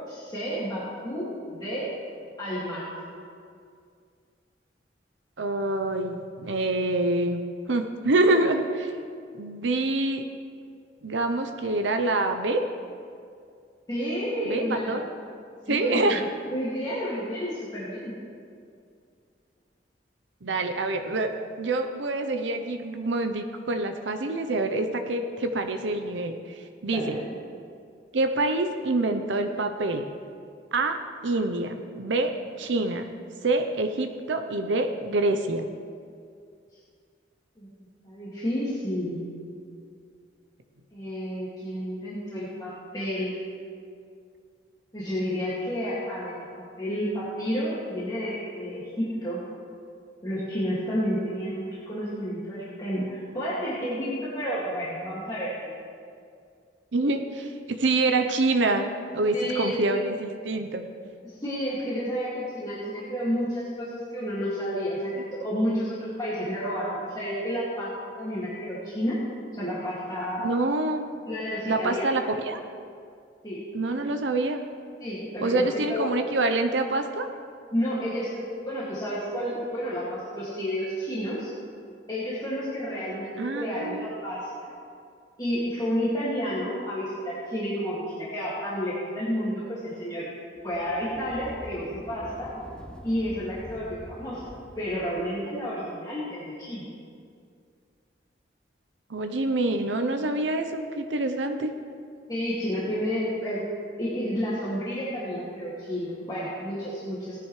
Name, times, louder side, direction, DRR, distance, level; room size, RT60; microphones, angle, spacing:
voice 1, 0.1-1.9 2.4-2.9 13.9-15.0 15.7-16.2 16.5-18.1 26.9-27.2 37.6-37.7 38.0-39.2 40.9-43.4 44.9-49.4 50.2-55.7 59.3-60.0 61.2-69.2 69.5-70.5 71.3-72.2 73.4-73.6 75.0-76.1 77.7-81.5 82.1-84.7 85.4-90.3 90.6-92.5 93.0-94.4 94.8-96.9 102.3-103.6 104.0-107.4, equal, 20° left, -10 dB, 2.2 m, -31 dB
voice 2, 5.4-7.4 7.7-8.9 9.3-10.2 11.0-12.6 14.5-15.0 15.7-16.2 20.4-21.3 21.6-27.2 28.1-30.1 30.7-31.0 31.2-33.0 33.4-35.7 56.9-58.9 59.1-60.8 70.4-71.1 71.7-72.6 73.7-74.6 75.4-77.3 83.4-84.1 99.1-101.7, right 2 dB, 90° right, 6 dB, 0.7 m, -26 dB
sound 1, 90.6-95.4, equal, 5° left, 0.6 m, -45 dB
18.0 x 10.0 x 3.2 m, 2.3 s
head